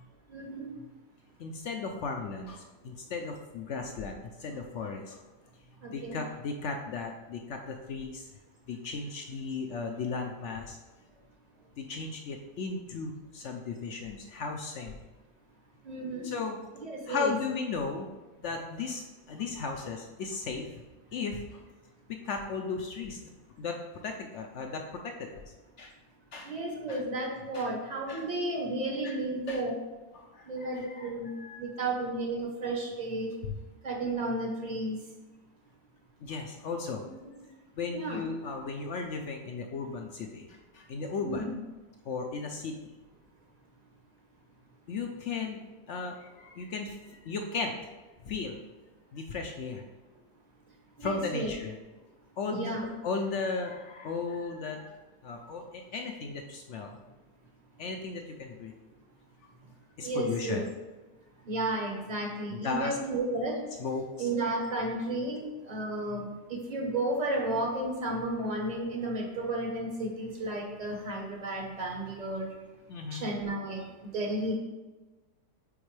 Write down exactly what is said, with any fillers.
Instead of farmlands, instead of grassland, instead of forest, they Okay. cut they cut that, they cut the trees, they change the uh, the land mass, they changed it into subdivisions, housing. Mm-hmm. So Yes, how yes. do we know that this these houses is safe if we cut all those trees that protected uh, uh, that protected us? Yes, yes, that's what. How do they really live there? Even mm, without getting a fresh air, cutting down the trees. Yes. Also, when Yeah. you uh, when you are living in the urban city, in the urban Mm-hmm. or in a city, you can uh, you can you can't feel the fresh air from the Yes, yes. nature. All the, Yeah. all the all that uh, all, a- anything that you smell, anything that you can breathe is Yes, pollution. yes. Yeah, exactly. Even Dust, here smokes. in our country, uh, if you go for a walk in summer morning in the metropolitan cities like uh, Hyderabad, Bangalore, Mm-hmm. Chennai, Delhi,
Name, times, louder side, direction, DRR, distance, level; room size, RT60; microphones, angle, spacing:
voice 1, 0.3-0.7 5.8-6.2 15.8-16.3 16.8-17.3 26.4-29.8 30.5-31.3 31.6-33.3 33.8-35.0 37.9-38.2 41.2-41.5 51.0-51.5 52.5-52.9 60.0-60.6 61.5-63.6 64.2-72.5 73.1-73.8 74.1-74.5, right 2 dB, 30° right, 1 dB, 0.8 m, -33 dB
voice 2, 1.4-5.2 5.9-8.3 8.7-10.8 11.8-15.0 16.2-16.6 17.1-18.1 18.4-20.8 21.1-21.6 22.1-23.3 23.6-26.0 26.3-26.5 26.9-27.0 27.5-27.7 28.1-28.3 29.0-29.6 30.1-31.7 33.4-33.6 36.2-37.1 37.7-41.4 42.0-42.7 44.9-47.8 48.2-48.6 49.1-49.9 51.0-51.7 52.4-52.7 53.0-56.9 57.8-58.7 59.4-59.5 60.0-60.6 62.5-63.0 63.8-64.3 72.9-73.2, left 4 dB, 70° left, 3 dB, 0.7 m, -36 dB
8.7 x 3.9 x 3.2 m, 1.2 s
omnidirectional pair, 1.7 m